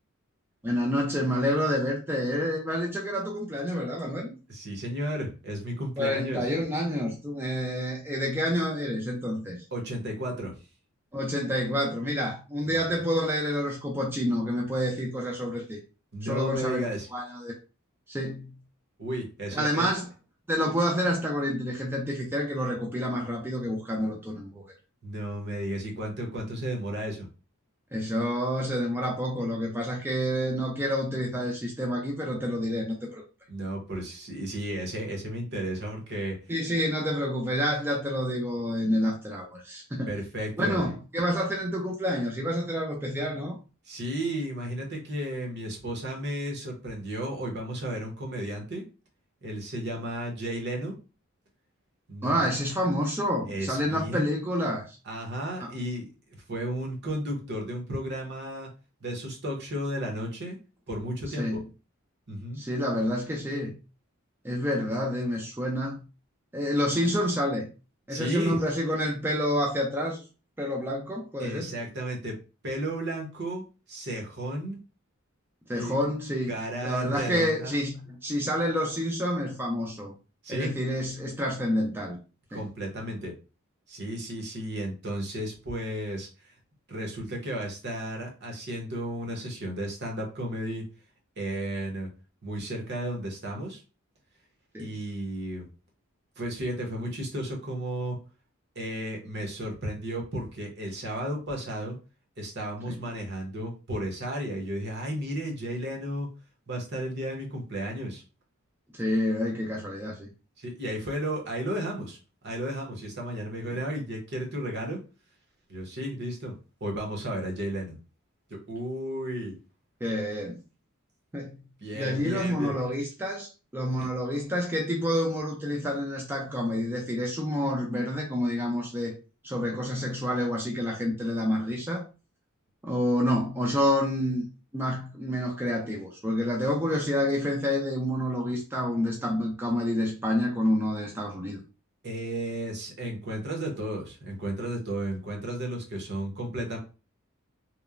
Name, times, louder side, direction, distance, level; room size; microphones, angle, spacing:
voice 1, 0.6-4.3 6.0-9.6 11.1-15.8 16.2-17.5 18.1-18.5 19.5-20.1 20.5-24.6 27.9-33.2 36.5-40.1 40.6-43.6 52.2-55.0 55.6-55.7 61.4-61.6 62.6-63.7 64.4-66.0 66.5-67.7 68.1-70.2 70.6-71.7 75.7-76.5 76.8-80.1 80.5-82.2 82.5-82.6 94.7-94.9 108.9-110.3 120.0-120.6 121.3-121.6 121.9-129.2 129.4-132.0 132.8-134.5 134.7-141.6, equal, 10° right, 0.4 m, -28 dB
voice 2, 4.5-6.5 9.7-10.5 12.7-13.0 16.1-17.1 19.0-19.9 25.0-27.3 33.5-36.4 40.1-40.8 43.8-48.8 49.4-50.9 52.1-52.5 53.5-54.2 55.0-56.1 56.5-58.7 59.0-60.6 60.9-61.6 62.3-62.6 68.1-68.6 71.4-72.4 72.6-73.6 73.9-74.8 75.8-76.0 76.5-77.8 80.4-80.7 82.5-83.3 83.9-86.5 86.9-90.8 91.4-92.1 92.4-93.8 94.8-95.7 96.4-98.2 98.7-101.9 102.4-106.3 106.7-108.2 110.6-112.2 112.4-115.0 115.7-116.5 116.8-117.9 118.5-119.6 121.8-122.7 124.0-124.1 142.0-146.8, right 1 dB, 55° right, 0.8 m, -33 dB
2.9 x 2.0 x 2.4 m
head